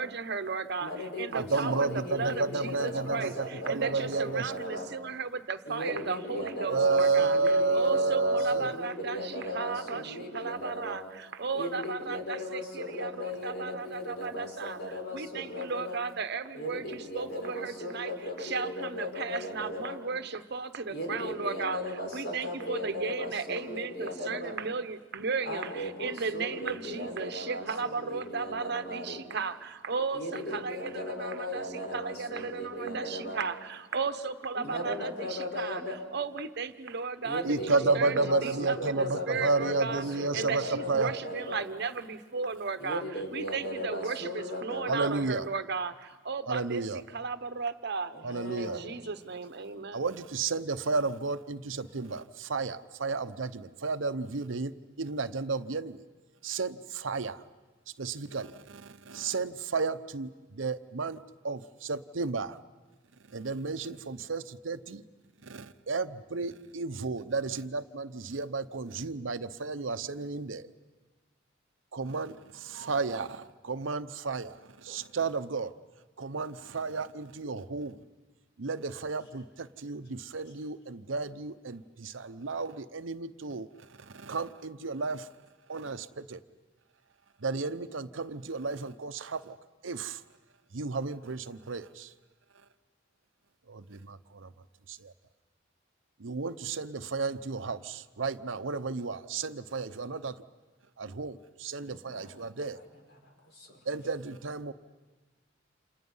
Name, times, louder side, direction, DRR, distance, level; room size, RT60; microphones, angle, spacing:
voice 1, 0.0-0.9 1.2-7.4 7.7-14.8 15.1-18.1 18.4-21.8 22.1-31.6 31.9-43.0 43.3-48.1 48.5-50.0, right 4 dB, 60° right, 10 dB, 1.0 m, -35 dB
voice 2, 0.8-4.9 5.7-11.0 11.5-16.0 16.5-20.0 20.9-24.6 25.5-29.2 30.1-33.4 34.6-36.0 37.2-41.6 42.8-45.1 48.1-49.0 74.9-75.0 101.9-102.7 103.2-103.8, left 1 dB, 60° left, 2 dB, 5.5 m, -37 dB
voice 3, 1.3-4.5 6.7-8.7 37.4-40.6 40.9-41.1 44.9-45.5 46.5-47.0 48.2-48.8 49.9-56.0 56.4-57.4 58.0-62.6 63.3-65.0 65.4-70.7 71.9-75.7 76.2-78.0 78.6-83.7 84.0-85.3 85.7-86.4 87.4-89.6 89.8-90.2 90.7-92.1 93.7-94.5 94.9-95.1 96.2-100.4 101.0-102.8 103.9-104.7, right 4 dB, 80° right, 12 dB, 0.8 m, -32 dB
29.5 x 28.0 x 5.6 m, 1.3 s
head